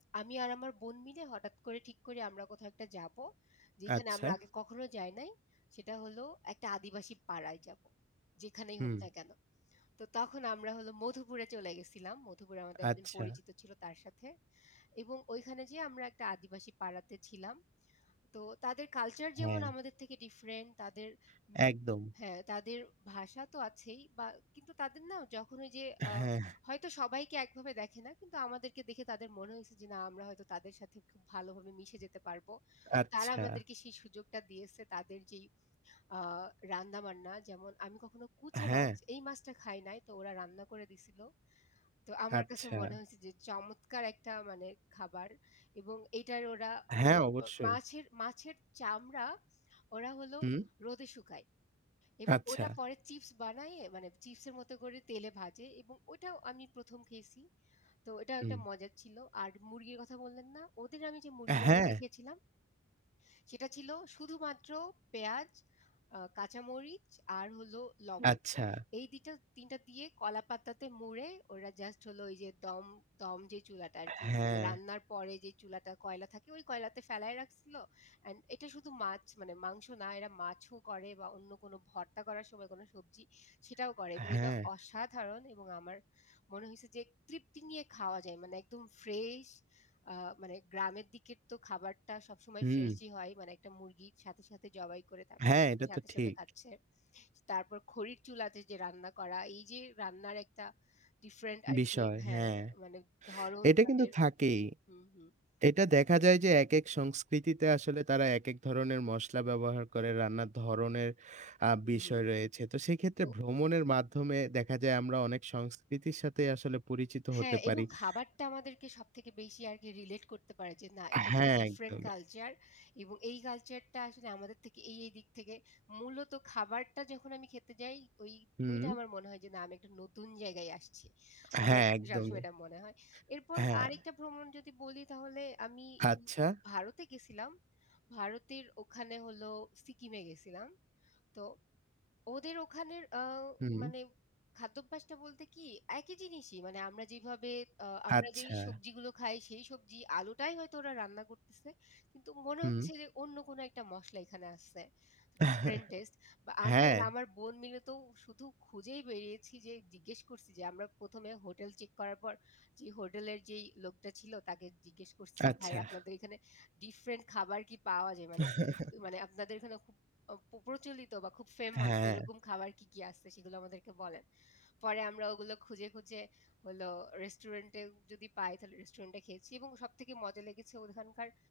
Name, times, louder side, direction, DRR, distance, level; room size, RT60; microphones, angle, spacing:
voice 1, 0.1-5.4 5.7-7.8 8.4-9.3 9.7-13.3 13.6-17.6 18.3-21.6 22.2-24.4 24.8-26.3 26.6-30.9 31.1-35.5 35.9-41.3 42.1-49.4 49.7-50.5 50.8-51.4 52.2-57.5 57.8-61.8 62.2-62.4 63.2-65.5 65.8-67.0 67.3-68.4 68.9-95.4 95.8-96.0 96.4-96.8 97.1-103.7 104.0-104.1 104.9-105.3 111.9-112.2 113.2-113.3 117.3-121.2 121.5-136.3 136.6-137.6 137.9-140.8 141.3-141.6 142.3-144.1 144.5-155.2 155.6-168.5 168.9-169.8 170.3-176.3 176.6-181.3, left 4 dB, 40° left, 4.3 m, -44 dB
voice 2, 3.9-4.3 8.8-9.0 12.8-13.4 19.4-19.7 21.5-22.1 26.0-26.5 32.9-33.1 33.4-33.5 38.5-38.9 42.3-42.4 42.7-42.9 46.9-47.7 50.4-50.6 52.3-52.7 58.4-58.6 61.5-62.0 68.2-68.8 74.1-74.7 84.2-84.6 92.6-93.0 95.4-95.9 96.2-96.3 101.7-102.7 103.2-104.7 105.6-117.9 121.1-121.8 128.6-129.0 131.5-132.4 133.6-133.8 136.0-136.6 143.6-143.9 148.1-148.2 148.5-148.7 152.6-152.9 155.4-155.7 156.6-157.0 165.4-165.8 168.4-168.9 171.8-172.2, right 3 dB, 40° right, 0.8 m, -32 dB
open air
head